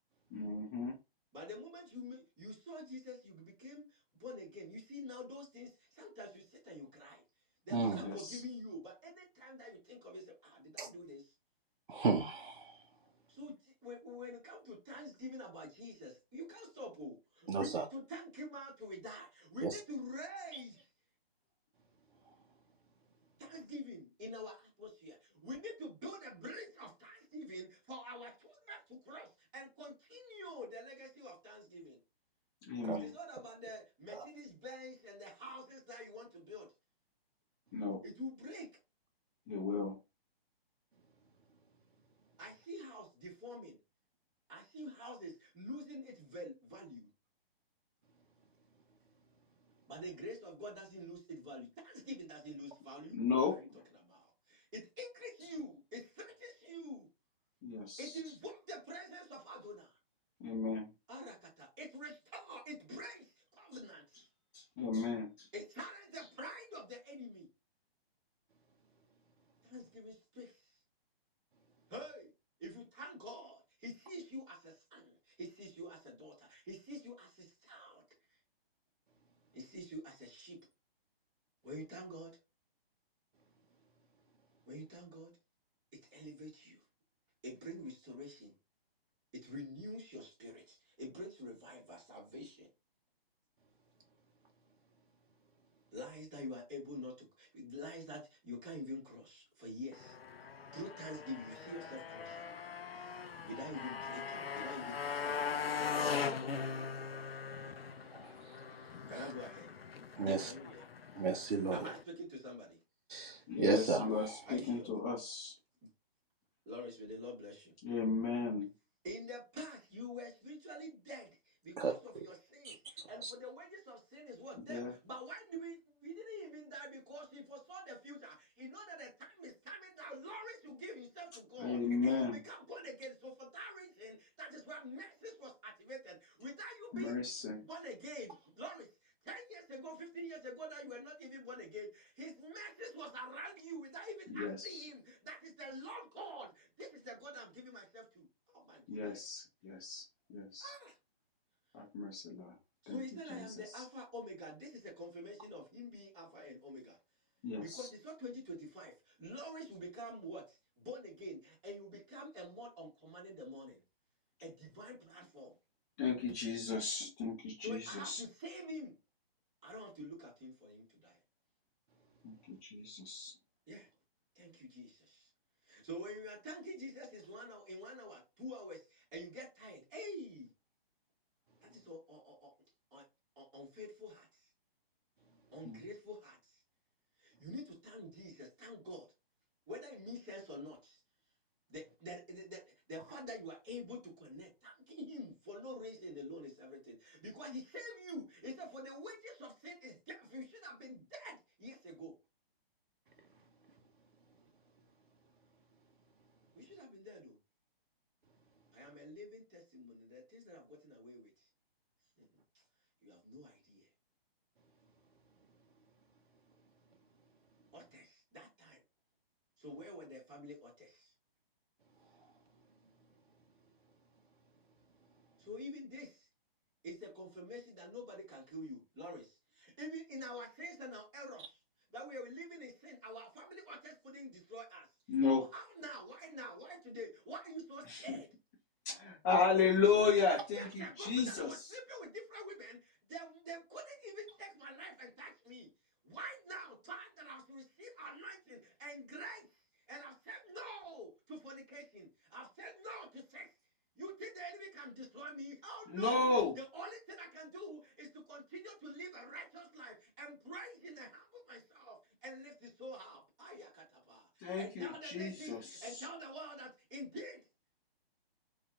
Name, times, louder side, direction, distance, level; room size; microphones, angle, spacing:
voice 1, 0.3-1.0 8.0-8.4 32.7-33.1 37.7-38.0 39.5-40.0 53.1-53.5 57.6-58.1 60.4-60.9 64.5-65.5 113.5-115.5 117.8-118.7 124.7-124.9 131.6-132.4 136.9-137.6 144.3-144.9 148.9-150.0 150.3-150.7 151.7-152.5 152.9-153.0 157.4-157.9 166.0-168.2 172.2-172.3 172.6-173.3 185.6-185.8 235.1-235.4 237.9-238.2 238.9-241.5 255.9-256.5 264.4-265.8, left 5 dB, 15° left, 0.8 m, -34 dB
voice 2, 1.3-7.2 7.6-11.3 13.3-20.9 23.4-32.0 32.9-36.7 38.0-38.8 42.4-43.8 44.5-47.1 49.9-53.2 53.5-57.1 58.0-60.0 61.1-64.3 65.5-67.5 69.6-70.8 71.9-72.3 72.6-78.0 79.5-80.7 81.6-82.4 84.7-85.4 85.9-86.8 87.4-88.5 89.3-92.7 95.9-100.2 100.7-102.5 103.4-105.6 109.1-109.7 110.2-110.8 111.7-112.8 114.5-114.9 115.8-115.9 116.6-117.7 119.0-137.2 137.6-149.2 150.6-151.0 152.8-157.0 157.6-163.8 164.4-165.6 167.6-169.0 169.6-171.2 173.7-173.9 174.3-175.3 175.6-180.5 181.6-182.5 182.9-183.0 183.4-184.5 185.5-186.6 187.2-189.1 189.7-191.0 191.7-202.2 206.5-207.4 208.7-211.5 212.2-212.3 213.0-213.8 217.7-218.8 219.6-221.1 225.4-226.3 226.8-231.6 231.9-234.9 235.3-238.3 240.2-245.7 246.0-249.6 249.9-253.5 253.9-256.2 256.5-267.5, equal, 15° right, 1.4 m, -48 dB
voice 3, 11.9-12.6 17.5-17.8 19.6-19.7 32.8-33.0 34.2-34.3 108.1-108.2 110.2-110.5 111.2-111.8 113.1-114.1 121.8-121.9 122.7-122.8 123.2-123.3, right 4 dB, 55° right, 0.7 m, -33 dB
Motorcycle, 99.9-112.0, left 6 dB, 70° left, 0.5 m, -41 dB
4.0 x 2.5 x 2.4 m
figure-of-eight pair, 135°, 30 cm